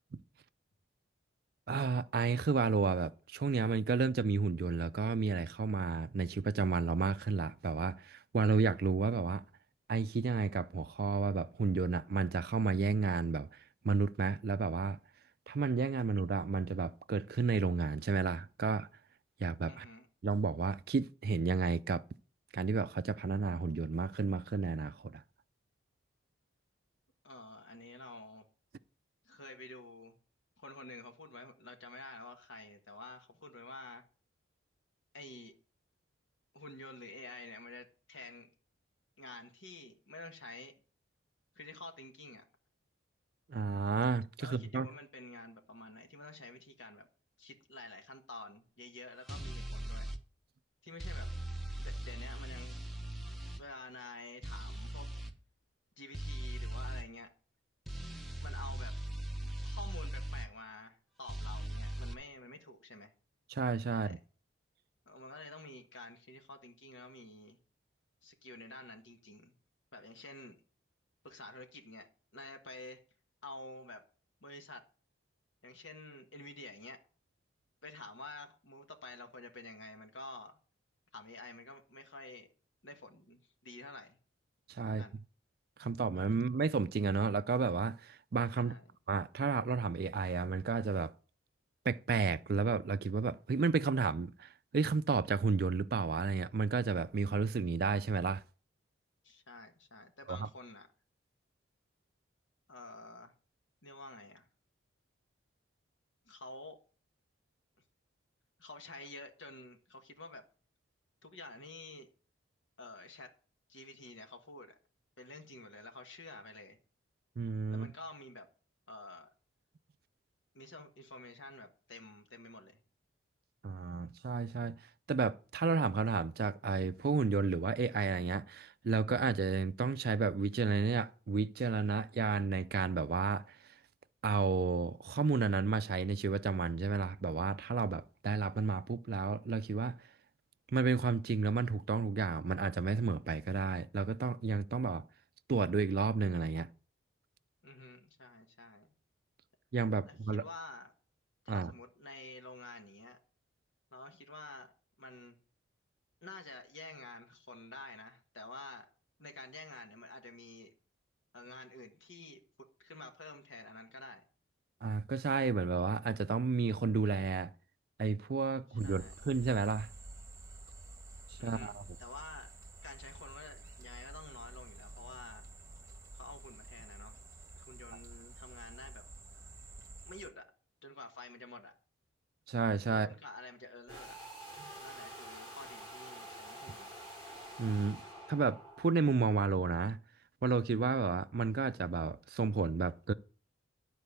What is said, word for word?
อ่าไอซ์คือวาโลอะแบบช่วงเนี้ยมันก็เริ่มจะมีหุ่นยนต์แล้วก็มีอะไรเข้ามาในชีวิตประจำวันเรามากขึ้นละแบบว่าวาโลอยากรู้ว่าแบบว่าไอซ์คิดยังไงกับหัวข้อว่าแบบหุ่นยนต์อ่ะมันจะเข้ามาแย่งงานแบบมนุษย์ไหมแล้วแบบว่าถ้ามันแย่งงานมนุษย์อ่ะมันจะแบบเกิดขึ้นในโรงงานใช่ไหมล่ะก็อยากแบบอือฮึลองบอกว่าคิดเห็นยังไงกับการที่แบบเขาจะพัฒนาหุ่นยนต์มากขึ้นมากขึ้นในอนาคตอ่ะเอ่ออันนี้เราเคยไปดูคนคนหนึ่งเขาพูดไว้เราจำไม่ได้แล้วว่าใครแต่ว่าเขาพูดไว้ว่าไอหุ่นยนต์หรือ เอ ไอ เนี่ยมันจะแทนงานที่ไม่ต้องใช้ critical thinking อ่ะอ่าก็คือต้อง เราคิดอยู่ว่ามันเป็นงานแบบประมาณไหนที่ไม่ต้องใช้วิธีการแบบคิดหลายๆขั้นตอนเยอะๆแล้วก็มีเหตุผลด้วยที่ไม่ใช่แบบเดี๋ยวเดี๋ยวนี้มันยังเวลานายถามพวก จี พี ที หรือว่าอะไรเงี้ยมันเอาแบบข้อมูลแปลกๆมาตอบเราเงี้ยมันไม่มันไม่ถูกใช่ไหมใช่ใช่ใช่เออมันก็เลยต้องมีการ critical thinking แล้วมีสกิลในด้านนั้นจริงๆแบบอย่างเช่นปรึกษาธุรกิจเงี้ยนายไปเอาแบบบริษัทอย่างเช่น Nvidia อย่างเงี้ยไปถามว่ามูฟต่อไปเราควรจะเป็นยังไงมันก็ถาม เอ ไอ มันก็ไม่ค่อยได้ผลดีเท่าไหร่ใช่ เหมือนกันคำตอบมันไม่สมจริงอะเนาะแล้วก็แบบว่าบางคำใช่ถามอะถ้าเราถาม เอ ไอ อไออะมันก็อาจจะแบบแปลกๆแล้วแบบเราคิดว่าแบบเฮ้ยมันเป็นคำถามเฮ้ยคำตอบจากหุ่นยนต์หรือเปล่าวะอะไรเงี้ยมันก็จะแบบมีความรู้สึกนี้ได้ใช่ไหมล่ะใช่ใช่แต่บางคนอ่ะเออเรียกว่าไงอ่ะเขาเขาใช้เยอะจนเขาคิดว่าแบบทุกอย่างที่เอ่อแชท จี พี ที เนี่ยเขาพูดอ่ะเป็นเรื่องจริงหมดเลยแล้วเขาเชื่อไปเลยอืแล้วมันก็มมีแบบเอ่อมิสอินฟอร์เมชันแบบเต็มเต็มไปหมดเลยอ่าใช่ใช่แต่แบบถ้าเราถามคำถามจากไอ้พวกหุ่นยนต์หรือว่า เอ ไอ อไออะไรเงี้ยเราก็อาจจะต้องใช้แบบวิจารณญาณวิจารณญาณในการแบบว่าเอาข้อมูลอันนั้นมาใช้ในชีวิตประจำวันใช่ไหมล่ะแบบว่าถ้าเราแบบได้รับมันมาปุ๊บแล้วเราคิดว่ามันเป็นความจริงแล้วมันถูกต้องทุกอย่างมันอาจจะไม่เสมอไปก็ได้เราก็ต้องยังต้องแบบตรวจดูอีกรอบหนึ่งอะไรเงี้ยอือฮึใช่ใช่อย่างแบบแต่คิดว่าถ้าสมมอ่าติในโรงงานอย่างเนี้ยเราก็คิดว่ามันน่าจะแย่งงานคนได้นะแต่ว่าในการแย่งงานเนี่ยมันอาจจะมีเอ่องานอื่นที่ผุดขึ้นมาเพิ่มแทนอันนั้นก็ได้อ่าก็ใช่เหมือนแบบว่าอาจจะต้องมีคนดูแลไอ้พวกหุ่นยใช่นต์ขึ้นใช่ไหมล่ะ ใชอือฮึ่แต่ว่าการใช้คนก็ยังไงก็ต้องน้อยลงอยู่แล้วเพราะว่าเขาเอาหุ่นมาแทนนะเนาะหุ่นยนต์ทำงานได้แบบไม่หยุดอะจนกว่าไฟมันจะหมดอะใช่ใช่หรือจนกว่าอะไรมันจะเออร์เลอร์อะนั่นแหละคือข้อดีที่ใช้หุ่นยนต์อืมถ้าแบบพูดในมุมมองวาโลนะวาโลคิดว่าแบบว่ามันก็อาจจะแบบส่งผลแบบเกิด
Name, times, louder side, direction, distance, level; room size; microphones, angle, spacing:
voice 1, 1.7-9.4 9.9-13.5 13.8-15.0 15.5-18.9 19.4-19.9 20.2-22.0 22.5-25.2 43.5-44.9 63.5-64.2 84.7-85.0 85.8-88.7 89.1-91.1 91.9-98.4 100.3-100.5 117.4-117.9 123.6-124.8 125.1-133.6 134.2-140.0 140.7-145.0 145.5-146.7 149.7-150.4 151.5-151.7 164.8-167.5 168.0-169.9 171.3-171.8 182.5-183.1 187.6-188.0 188.3-190.0 190.4-193.1, right 4 dB, 50° right, 0.4 m, -32 dB
voice 2, 19.7-20.1 27.2-28.5 29.2-30.1 30.6-34.0 35.1-35.5 36.5-38.5 39.2-40.7 41.5-42.4 44.4-47.1 47.4-50.1 50.8-51.3 51.8-52.8 53.6-55.1 56.0-57.3 58.4-59.0 59.6-63.1 63.9-64.1 65.1-67.6 68.2-69.5 69.9-70.6 71.2-72.1 72.3-73.0 73.4-74.0 74.4-74.9 75.6-77.0 77.8-80.6 81.1-82.5 82.8-84.2 84.8-85.2 88.5-88.8 99.2-100.9 102.7-103.3 103.8-104.5 106.3-106.8 108.6-110.4 111.2-112.1 112.8-113.3 113.7-114.8 115.2-116.8 117.7-118.5 118.9-119.3 120.5-122.8 147.6-148.9 150.1-150.9 151.4-153.2 153.9-154.7 155.0-155.4 156.2-158.9 159.2-160.7 161.3-162.4 162.8-164.3 168.8-169.1 171.4-172.5 172.8-175.4 176.1-177.2 177.5-179.0 180.1-180.5 180.8-181.7 182.9-184.2 184.8-186.9, left 2 dB, 75° left, 1.5 m, -49 dB
sound 1, 49.3-50.2 51.0-53.6 54.4-55.3 56.1-57.1 57.9-60.5 61.3-62.1, right 1 dB, ahead, 0.9 m, -40 dB
sound 2, 168.8-180.3, right 2 dB, 15° right, 1.3 m, -51 dB
sound 3, 183.9-188.9, right 1 dB, 20° left, 4.0 m, -48 dB
12.0 x 4.5 x 6.8 m
head